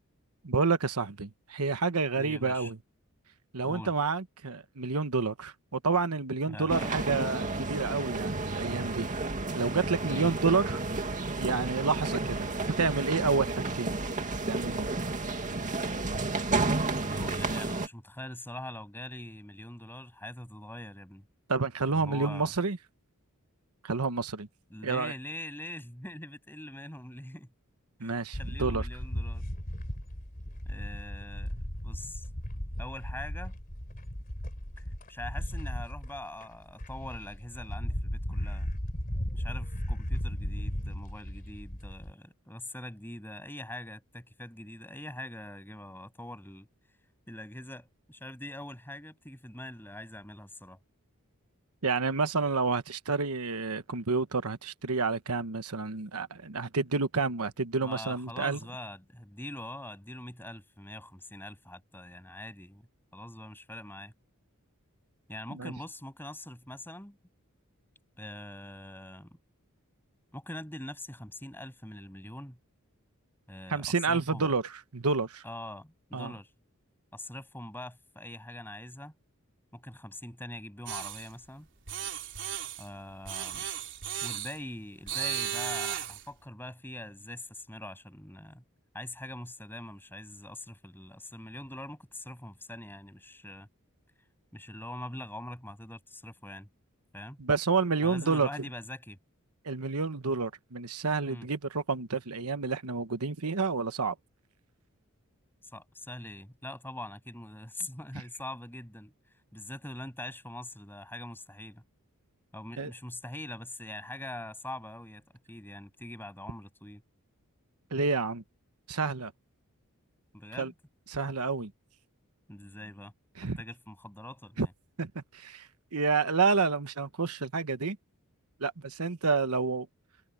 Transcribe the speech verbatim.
بقول لك يا صاحبي، هي حاجة ايه يا غريبة باشا؟ قوي. لو انت قول. معاك مليون دولار، وطبعا المليون آه. دولار حاجة كبيرة قوي يعني في الأيام دي. لو جات لك مليون دولار يعني لحظة كده، هتعمل ايه أول حاجتين تعملهم؟ يعني انا مش متخيل الصراحة لو جالي مليون دولار حياتي هتتغير يا ابني. طب اللي نخلوها مليون هو مصري. خلوهم مصري. ايه ليه رأيك؟ ليه ليه ليه اللي بتقل منهم ليه؟ ماشي خليهم دولار. مليون دولار. آه. بص، اول حاجة مش هحس اني هروح بقى اطور الاجهزة اللي عندي في البيت كلها. مش عارف، كمبيوتر جديد، موبايل جديد، آه، غسالة جديدة، اي حاجة، تكييفات جديدة، اي حاجة اجيبها اطور ال- الاجهزة. مش عارف، دي اول حاجة بتيجي في دماغي اللي عايز اعملها الصراحة. يعني مثلا لو هتشتري كمبيوتر هتشتريه على كام مثلا؟ هتديله كام؟ هتديله ما مثلا مئة خلاص ألف؟ بقى، هديله اه هديله مية ألف، مية وخمسين ألف حتى، يعني عادي. خلاص بقى، مش فارق معايا. يعني ممكن، ماشي. بص، ممكن أصرف مثلا. آه ممكن أدي لنفسي خمسين ألف من المليون. آه خمسين ألف أصرفهم. دولار دولار اه اه. دولار. أصرفهم بقى في أي حاجة أنا عايزها. ممكن خمسين تانية أجيب بيهم عربية مثلا. آه والباقي الباقي بقى هفكر بقى فيها ازاي استثمره، عشان آه، عايز حاجة مستدامة. مش عايز اصرف ال- اصل المليون دولار ممكن تصرفهم في ثانية، يعني مش مش اللي هو مبلغ عمرك ما هتقدر تصرفه يعني. فاهم؟ بس هو المليون فلازم دولار الواحد يبقى ذكي. المليون دولار من السهل امم تجيب الرقم ده في الأيام اللي احنا موجودين فيها ولا صعب؟ سهل ايه؟ لا طبعا، اكيد م- صعب جدا. بالذات لو انت عايش في مصر، ده حاجة مستحيلة. او م- آه، مش مستحيلة، بس يعني حاجة صعبة اوي اكيد، يعني بتيجي بعد عمر طويل. ليه يا عم؟ سهلة. خل... بجد؟ سهلة أوي. ازاي بقى؟ هتتاجر في مخدرات ولا ايه؟ يا لا لا لا، مش هنخش الحاجة دي. لا بس انت لو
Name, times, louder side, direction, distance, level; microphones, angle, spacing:
voice 1, 0.4-2.8 3.5-9.1 9.5-11.1 11.4-14.0 14.5-14.9 21.5-22.8 23.8-24.5 24.8-25.1 28.0-28.9 51.8-58.6 65.5-65.7 73.7-74.6 74.9-75.4 76.1-76.3 97.4-98.5 99.6-104.1 112.8-112.9 117.9-118.4 118.9-119.3 120.6-120.7 121.1-121.7 123.4-123.6 124.6-124.7 125.0-125.7 125.9-128.0 128.6-129.9, right 4 dB, 90° right, 1.2 m, -29 dB
voice 2, 2.1-2.7 3.6-3.9 6.4-7.0 10.0-10.4 16.9-21.3 21.9-22.5 24.7-27.5 28.0-29.5 30.6-31.6 31.8-32.3 32.8-33.6 34.8-38.7 39.3-46.7 47.3-50.8 57.8-62.9 63.1-64.1 65.3-67.2 68.2-69.4 70.3-72.6 73.5-74.5 75.4-76.5 77.1-79.1 79.7-81.7 82.8-83.7 84.2-88.6 88.9-93.7 94.5-96.7 97.1-97.4 98.0-99.2 101.3-101.5 105.6-109.1 109.5-111.8 112.5-115.2 115.5-117.0 120.3-120.7 122.5-123.1 123.6-124.7, left 1 dB, 10° left, 7.9 m, -43 dB
sound 1, 6.7-17.9, right 2 dB, 35° right, 2.3 m, -32 dB
sound 2, 28.3-42.1, equal, 40° left, 3.7 m, -36 dB
sound 3, 80.9-81.3 81.9-82.9 83.3-84.6 85.1-86.3, right 9 dB, 55° right, 4.0 m, -35 dB
head